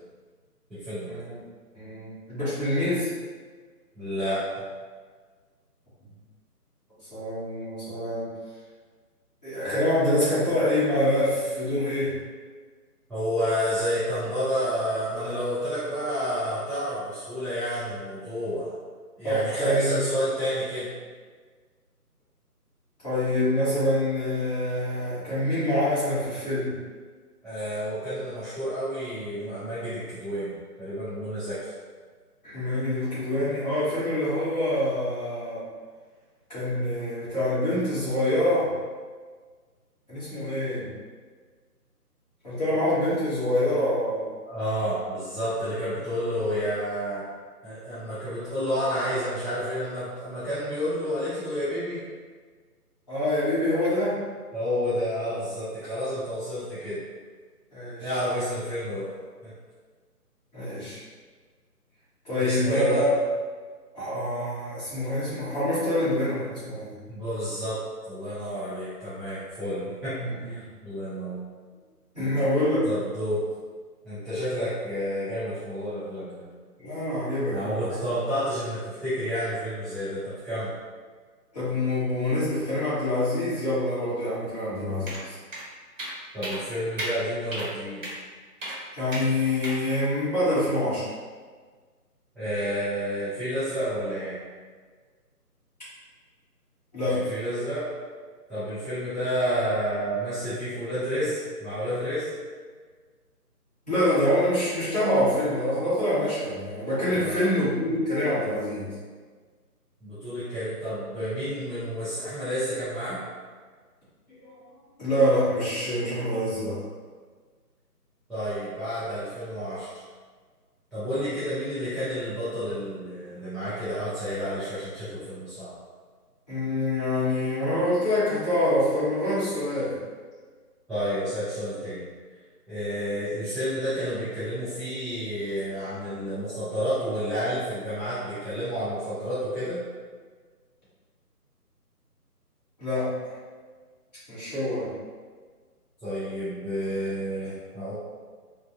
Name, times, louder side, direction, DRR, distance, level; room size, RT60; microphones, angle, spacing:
voice 1, 0.7-1.1 4.0-4.6 13.1-18.7 19.2-20.9 27.4-31.7 44.5-47.2 47.6-52.0 54.5-57.0 58.0-59.1 59.4-59.5 62.4-63.0 67.1-67.8 68.1-71.4 72.8-73.4 74.0-76.4 77.5-80.7 86.3-88.0 92.3-94.4 97.1-97.9 98.5-102.3 107.2-107.5 110.0-113.2 118.3-119.9 120.9-125.7 130.9-132.1 132.7-139.8 146.0-147.9, equal, ahead, -18 dB, 0.5 m, -30 dB
voice 2, 1.7-3.1 7.1-8.3 9.4-12.1 19.2-20.0 23.0-26.7 32.4-35.6 36.5-38.7 40.1-40.9 42.4-44.3 53.1-54.2 57.7-58.1 60.5-61.0 62.2-63.1 63.9-66.9 70.1-70.5 72.1-72.9 76.8-78.0 81.5-85.4 88.9-91.1 96.9-97.2 103.9-108.9 114.4-114.6 115.0-116.8 126.5-130.0 142.8-143.3 144.3-144.9, left 1 dB, 25° left, -14 dB, 1.4 m, -26 dB
sound 1, 85.1-85.2 85.5-85.6 86.0-86.2 86.4-86.6 87.0-87.1 87.5-87.7 88.0-88.2 88.6-88.8 89.1-89.3 89.6-89.8, right 1 dB, 55° right, 0.8 m, -33 dB
3.3 x 2.4 x 2.4 m, 1.5 s
figure-of-eight pair, 155°, 47 cm